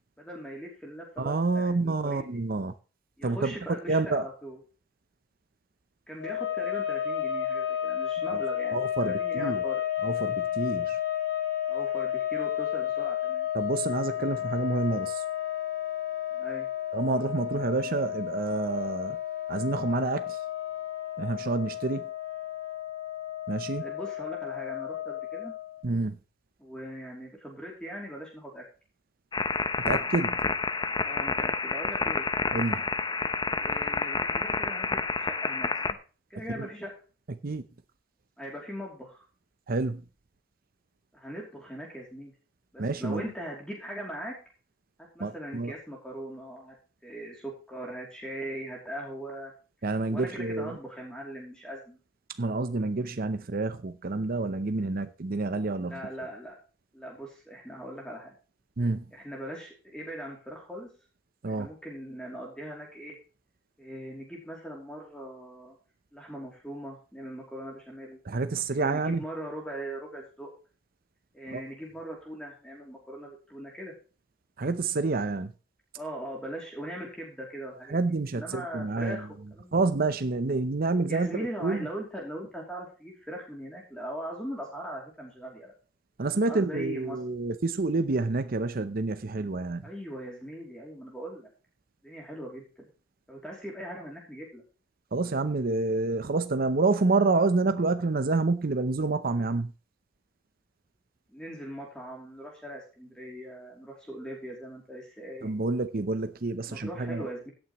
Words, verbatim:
بدل ما يلف اللفة بقى بتاعت الطريق دي، آه، طب وكان يخش في بياخد قلب كام الشارع على بقى؟ طول. كان بياخد تقريبا تلاتين جنيه حاجة زي كده، مش مبلغ يعني، اوفر تلاتين جنيه على بكتير، الفرد. اوفر بكتير. أوفر بكتير وبتوصل بسرعة كمان. طب بص، انا عايز اتكلم في حاجه مهمه بس. أيوة. طالما هنروح مطروح يا باشا، يبقى عايزين ناخد معانا اكل، يعني احنا مش هنقعد نشتري. ماشي. بص هقول لك على حاجة، أنا رحت قبل كده امم ويعني بخبرتي يعني بلاش ناخد أكل. متاكد؟ أه متأكد، أقول لك ليه؟ قول لي. إيه، كده كده هناخد شقة لنفسي، كده كده هيبقى اكيد، في شقة، اكيد. هيبقى في مطبخ، حلو. هنطبخ هناك يا زميلي. بس ماشي. لو ما انت هتجيب حاجة معاك، هات ما مثلا ما- اكياس مكرونة، هات سكر، هات شاي، هات قهوة. يعني ما وانا نجيبش. كده كده هطبخ يا معلم، مش أزمة. ما انا قصدي ما نجيبش يعني فراخ والكلام ده، ولا نجيب من هناك؟ الدنيا غاليه ولا لا رخيصه؟ لا لا لا، بص احنا هقول لك على حاجة، امم احنا بلاش ابعد عن الفراخ خالص. احنا اه. ممكن نقضيها هناك ايه، إيه، نجيب مثلا مرة لحمة مفرومة نعمل مكرونة بشاميل، الحاجات إيه، السريعه نجيب يعني. مرة ربع ربع صدق، اه، إيه، نجيب مرة تونة نعمل مكرونة بالتونة كده. الحاجات السريعه يعني. اه اه بلاش، ونعمل كبده كده والحاجات الحاجات دي دي، مش هتسد انما معايا. فراخ والكلام ده. خلاص ماشي، ن- ن- نعمل زي يا ما انت زميلي لو عاي... بتقول. لو انت لو انت هتعرف تجيب فراخ من هناك، لا هو اظن الاسعار على فكره مش غاليه، لا انا سمعت اسعار ان زي مصر. في سوق ليبيا هناك يا باشا، الدنيا فيه حلوه يعني. ايوه يا زميلي، ايوه ما انا بقول لك، الدنيا حلوه جدا. لو انت عايز تجيب اي حاجه من هناك نجيب لك. خلاص يا عم، ده- خلاص تمام. ولو في مره عاوزنا ناكله اكل نزاهه، ممكن نبقى ننزلوا مطعم يا عم. ننزل مطعم، نروح شارع اسكندريه، نروح سوق ليبيا زي ما انت لسه طب قايل. بقول لك ايه بقول لك ايه بس عشان مطروح حلوه حاجه. يا زميلي.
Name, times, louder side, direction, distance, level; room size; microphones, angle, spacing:
voice 1, 0.2-2.4 3.2-4.6 6.1-9.8 11.7-13.5 16.3-16.7 23.8-25.5 26.6-28.6 31.0-32.3 33.6-36.0 36.3-36.9 38.4-39.2 41.1-42.3 42.7-44.3 45.1-46.7 47.0-49.5 50.1-52.0 55.8-56.6 56.9-58.3 59.1-60.9 61.4-63.2 63.8-65.7 66.1-68.2 68.7-70.5 71.3-73.9 75.9-78.0 78.3-79.8 81.1-85.7 86.4-87.2 89.8-91.5 92.0-92.9 93.3-94.6 101.3-105.5 106.7-107.5, right 1 dB, 5° left, 2.9 m, -40 dB
voice 2, 1.2-2.7 3.2-3.6 3.9-4.2 8.3-8.4 8.7-9.6 10.0-11.0 13.5-15.2 16.9-19.2 19.5-20.4 21.2-22.0 23.5-23.9 25.8-26.2 29.9-30.4 32.5-32.8 36.6-36.7 37.4-37.6 39.7-40.0 42.8-43.2 45.2-45.7 49.8-50.8 52.4-56.0 58.8-59.0 61.4-61.7 68.3-69.2 71.5-71.6 74.6-75.5 77.9-79.2 79.7-81.3 81.6-81.9 86.2-89.9 95.1-99.7 105.4-107.3, right 3 dB, 50° right, 0.7 m, -28 dB
sound 1, 6.2-25.8, left 11 dB, 70° left, 4.0 m, -32 dB
sound 2, 29.3-35.9, left 4 dB, 25° left, 0.8 m, -29 dB
16.5 x 9.0 x 3.0 m
head